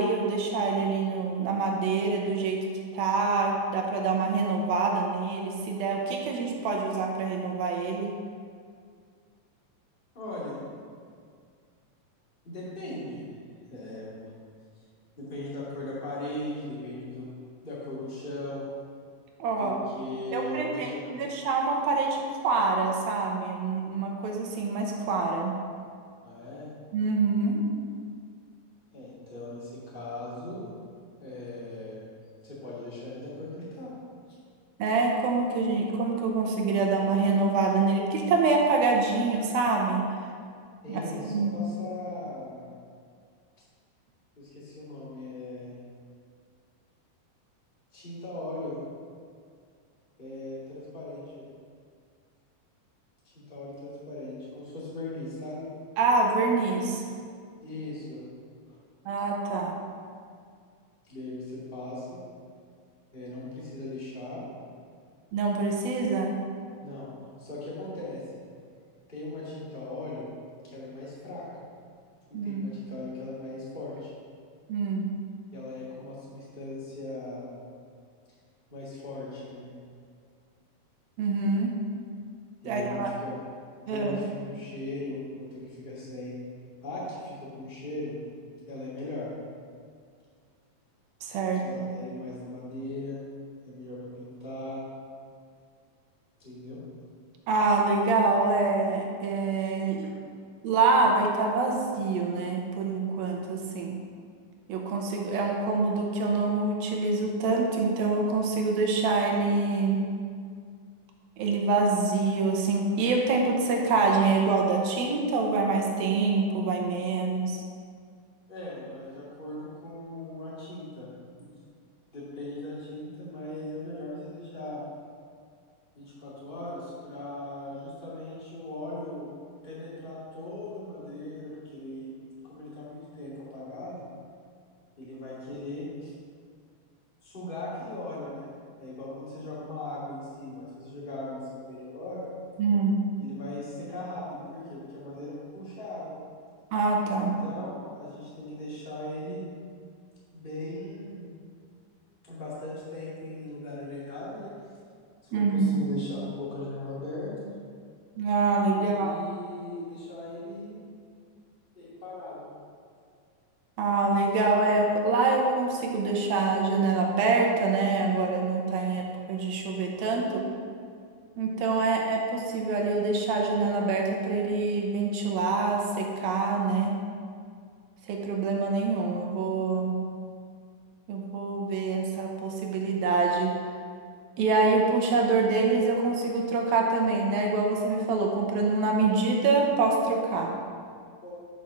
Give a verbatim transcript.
vou deixar ele ali no, na madeira, do jeito que tá, dá para dar uma renovada nele, se der, o que, que a gente pode usar para renovar ele? Olha, depende. É, depende da cor da parede, depende do, da cor do chão. Ó, porque... eu pretendo deixar uma parede clara, sabe? Uma coisa assim, mais clara. Ah, é? Uhum. É, então, nesse caso, é, você pode deixar ele da cor que ele tá. É, como que a gente, como que eu conseguiria dar uma renovada nele? Porque ele tá meio apagadinho, sabe? Tem assim, nossa... Eu esqueci o nome, é... tinta óleo. É transparente. Tinta óleo transparente, como se fosse verniz, sabe? Ah, verniz. Isso. Ah, tá. E aí você passa, é, não precisa lixar. Não precisa? Não, só que acontece, tem uma tinta óleo que ela é mais fraca e hum. tem uma tinta óleo que ela é mais forte. Hum. E ela é com uma substância mais forte, né? Uhum. E aí ela fica, ela fica com cheiro, outra que fica sem. A que fica com cheiro, ela é melhor. Certo. Ela adere mais na madeira, é melhor para pintar. Entendeu? Ah, legal. É, é... Lá vai estar vazio, né? Por enquanto, assim. Eu consigo. É um cômodo que eu não utilizo tanto, então eu consigo deixar ele. Ele vazio, assim. E o tempo de secagem é igual da tinta ou vai mais tempo, vai menos? É, vai de acordo com a tinta. Depende da tinta, mas é melhor você deixar vinte e quatro horas para justamente o óleo penetrar toda a madeira, porque ele, como ele está muito tempo apagado, ele vai querer sugar aquele óleo, né? É igual quando você joga uma água em cima. Se você jogar água em cima dele agora, hum. ele vai secar rápido. Por quê? Porque a madeira puxa água. Ah, tá. Então, a gente tem que deixar ele bem... bastante tempo em lugar areado, né? Se for possível, uhum. deixar um pouco a janela aberta. Ah, legal. E deixar ele, ele parado. Ah, legal. É, lá eu consigo deixar a janela aberta, né? Agora não tá em época de chover tanto. Então é, é possível ali eu deixar a janela aberta para ele ventilar, secar, né? Sem problema nenhum. Eu vou, eu vou ver essa possibilidade. E aí o puxador deles eu consigo trocar também, né? Igual você me falou, comprando na medida, posso trocar.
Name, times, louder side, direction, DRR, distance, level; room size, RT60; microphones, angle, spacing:
voice 1, 0.0-2.6 2.9-8.1 19.4-19.8 20.3-25.5 26.9-27.6 34.8-40.0 40.9-41.5 56.0-57.0 59.1-59.8 65.3-66.3 72.3-72.7 74.7-75.0 81.2-81.7 82.7-83.1 83.9-84.2 91.2-91.9 97.5-100.1 100.6-104.0 104.7-110.0 111.4-117.6 142.6-143.0 146.7-147.3 155.3-155.8 158.2-159.2 163.8-170.4 171.4-176.9 178.1-180.0 181.1-183.5 184.4-190.5, right 3 dB, 90° right, 1 dB, 2.8 m, -26 dB
voice 2, 10.1-10.6 12.4-13.2 13.7-14.3 15.2-17.3 17.6-18.7 19.6-21.0 26.2-26.7 28.9-30.6 31.2-32.1 32.4-33.9 40.8-42.7 44.4-45.7 47.9-48.8 50.2-51.3 53.2-55.7 57.6-58.2 61.0-62.2 63.1-64.4 66.8-67.1 67.4-68.2 69.1-70.3 70.6-71.4 72.4-74.1 75.5-77.5 78.7-79.7 82.6-83.3 83.9-86.3 86.8-88.1 88.7-89.3 91.6-93.2 93.6-94.8 96.4-96.8 100.0-100.1 118.5-121.1 121.4-121.5 122.1-124.8 126.0-129.3 129.6-132.1 132.4-134.0 135.0-136.1 137.2-138.5 138.8-142.2 143.2-146.2 147.1-149.4 150.3-151.4 152.2-154.5 155.2-157.5 158.7-160.9 161.7-162.5 191.2-191.3, left 2 dB, 20° left, -8 dB, 1.9 m, -38 dB
7.0 x 5.9 x 6.2 m, 2.1 s
omnidirectional pair, 4.1 m